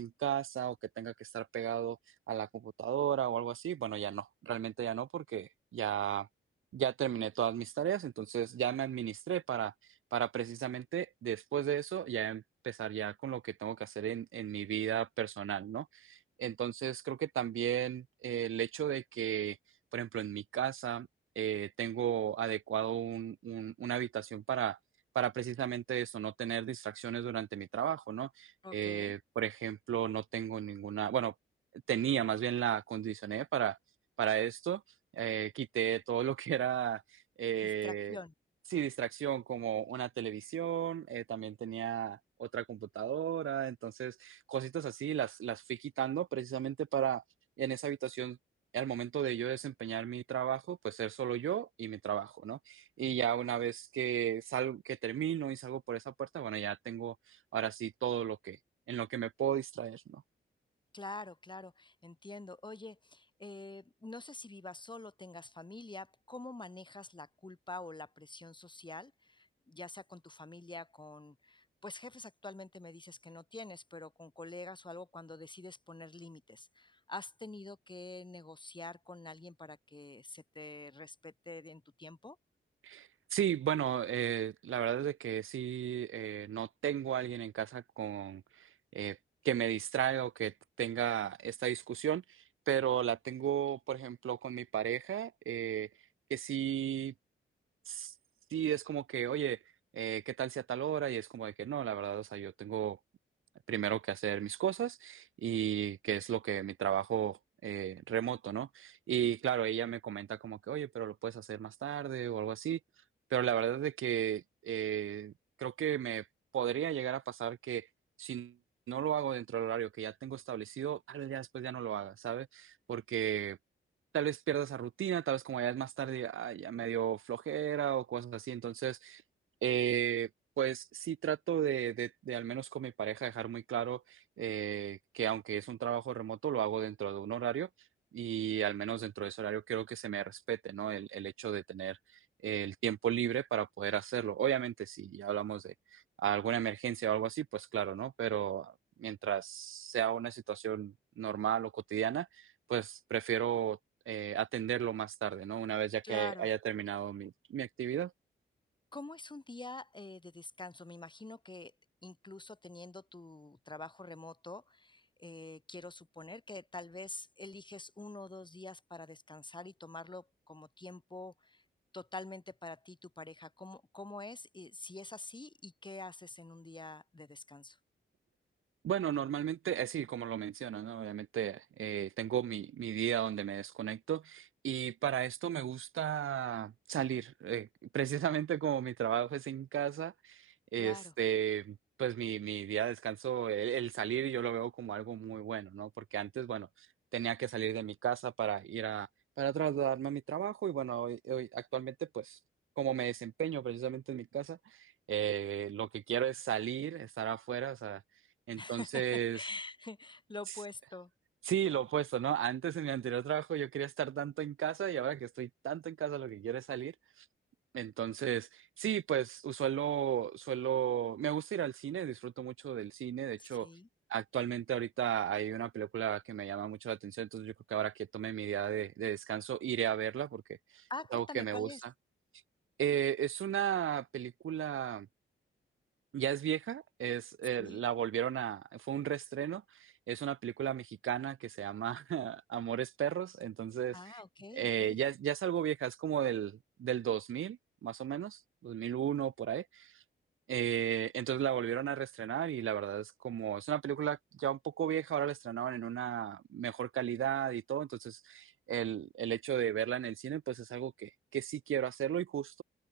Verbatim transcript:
en casa o que tenga que estar pegado a la computadora o algo así, bueno, ya no, realmente ya no, porque ya ya terminé todas mis tareas, entonces ya me administré para para precisamente después de eso ya empezar ya con lo que tengo que hacer en en mi vida personal, ¿no? Entonces, creo que también eh, el hecho de que, por ejemplo, en mi casa, eh, tengo adecuado un un una habitación para para precisamente eso, no tener distracciones durante mi trabajo, ¿no? Okey. Eh, por ejemplo, no tengo ninguna bueno, tenía, más bien la acondicioné para para esto, eh, quité todo lo que era, eh, Distracción. sí, distracción, como una televisión, eh, también tenía otra computadora, entonces, cositas así las las fui quitando precisamente para en esa habitación, al momento de yo desempeñar mi trabajo, pues, ser solo yo y mi trabajo, ¿no? Y ya una vez que sal que termino y salgo por esa puerta, bueno, ya tengo ahora sí todo lo que en lo que me puedo distraer, ¿no? Claro, claro, entiendo. Oye, eh, no sé si vivas solo, tengas familia, ¿cómo manejas la culpa o la presión social? Ya sea con tu familia, con, pues, jefes actualmente me dices que no tienes, pero con colegas o algo cuando decides poner límites. ¿Has tenido que negociar con alguien para que se te respete en tu tiempo? Sí, bueno, eh, la verdad es de que sí, eh, no tengo a alguien en casa con eh, que me distraiga o que tenga esta discusión, pero la tengo, por ejemplo, con mi pareja, eh, que sí sí es como que: "Oye, eh, ¿qué tal si a tal hora?". Y es como de que: "No, la verdad, o sea, yo tengo primero que hacer mis cosas", y que es lo que mi trabajo, eh, remoto, ¿no? Y claro, ella me comenta como que: "Oye, pero lo puedes hacer más tarde", o algo así. Pero la verdad es de que, eh, creo que me podría llegar a pasar que si no lo hago dentro del horario que ya tengo establecido, tal vez ya después ya no lo haga, ¿sabes? Porque tal vez pierda esa rutina, tal vez como ya es más tarde, ay, ya me dio flojera o cosas así. Entonces, eh, pues sí trato de de de al menos con mi pareja dejar muy claro, eh, que aunque es un trabajo remoto, lo hago dentro de un horario y al menos dentro de ese horario quiero que se me respete, ¿no? El el hecho de tener el tiempo libre para poder hacerlo. Obviamente, si ya hablamos de alguna emergencia o algo así, pues claro, ¿no? Pero mientras sea una situación normal o cotidiana, pues prefiero, eh, atenderlo más tarde, ¿no? Una vez ya que Claro. haya terminado mi mi actividad. ¿Cómo es un día, eh, de descanso? Me imagino que incluso teniendo tu trabajo remoto, eh, quiero suponer que tal vez eliges uno o dos días para descansar y tomarlo como tiempo totalmente para ti y tu pareja. ¿Cómo cómo es? Y si es así, ¿y qué haces en un día de descanso? Bueno, normalmente, eh, sí, como lo mencionas, ¿no? Obviamente, eh, tengo mi mi día donde me desconecto, y para esto me gusta salir, eh, precisamente como mi trabajo es en casa, Claro. este, pues mi mi día de descanso, el el salir yo lo veo como algo muy bueno, ¿no? Porque antes, bueno, tenía que salir de mi casa para ir a para trasladarme a mi trabajo y bueno, hoy hoy actualmente, pues, como me desempeño precisamente en mi casa, eh, lo que quiero es salir, estar afuera, o sea, entonces Lo opuesto. sí, lo opuesto, ¿no? Antes, en mi anterior trabajo, yo quería estar tanto en casa, y ahora que estoy tanto en casa, lo que quiero es salir. Entonces, sí, pues, u suelo suelo me gusta ir al cine, disfruto mucho del cine. De hecho, Sí. actualmente, ahorita hay una película que me llama mucho la atención, entonces, yo creo que ahora que tome mi día de de descanso, iré a verla, porque Ah, es algo que cuéntame, me ¿cuál es? gusta. Eh, es una película ya es vieja, es, eh, Sí. la volvieron a fue un reestreno, es una película mexicana que se llama Amores Perros, entonces, Ah, okey, eh, okey. ya es ya es algo vieja, es como del del dos mil, más o menos, dos mil uno, por ahí. Eh, entonces, la volvieron a reestrenar y la verdad es como es una película ya un poco vieja, ahora la estrenaron en una mejor calidad y todo. Entonces, el el hecho de verla en el cine, pues, es algo que que sí quiero hacerlo y justo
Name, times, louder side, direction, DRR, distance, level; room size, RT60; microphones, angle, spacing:
voice 1, 0.0-2.0 2.3-6.3 6.7-9.7 10.1-19.6 19.9-21.1 21.4-24.8 25.1-31.3 31.9-33.8 34.2-34.8 35.1-38.2 38.7-47.2 47.6-48.4 48.7-57.2 57.5-58.6 58.9-60.2 82.8-88.7 88.9-89.2 89.4-95.9 96.3-97.1 97.9-98.1 98.5-99.6 99.9-103.0 103.7-112.8 113.3-115.3 115.6-116.3 116.5-117.9 118.2-118.5 118.9-123.6 124.1-129.2 129.6-130.3 130.6-137.7 138.1-142.0 142.4-148.7 149.0-153.8 154.1-158.1 178.8-187.7 187.9-196.7 197.1-199.1 199.4-202.4 202.8-208.0 208.5-209.4 211.4-216.9 217.7-223.7 224.1-230.4 230.7-230.8 231.1-231.7 232.8-235.1 236.1-244.2 244.5-249.9 250.5-262.6, right 10 dB, 80° right, 1.0 m, -34 dB
voice 2, 28.6-29.1 37.6-38.3 60.9-82.4 156.0-156.5 158.9-161.7 162.0-171.6 171.9-177.8 190.8-191.1 208.5-209.0 209.3-211.1 223.4-223.9 230.9-231.8 237.6-237.8 243.9-245.0, left 2 dB, 20° left, 4.9 m, -46 dB
open air
cardioid pair, 80°, 20 cm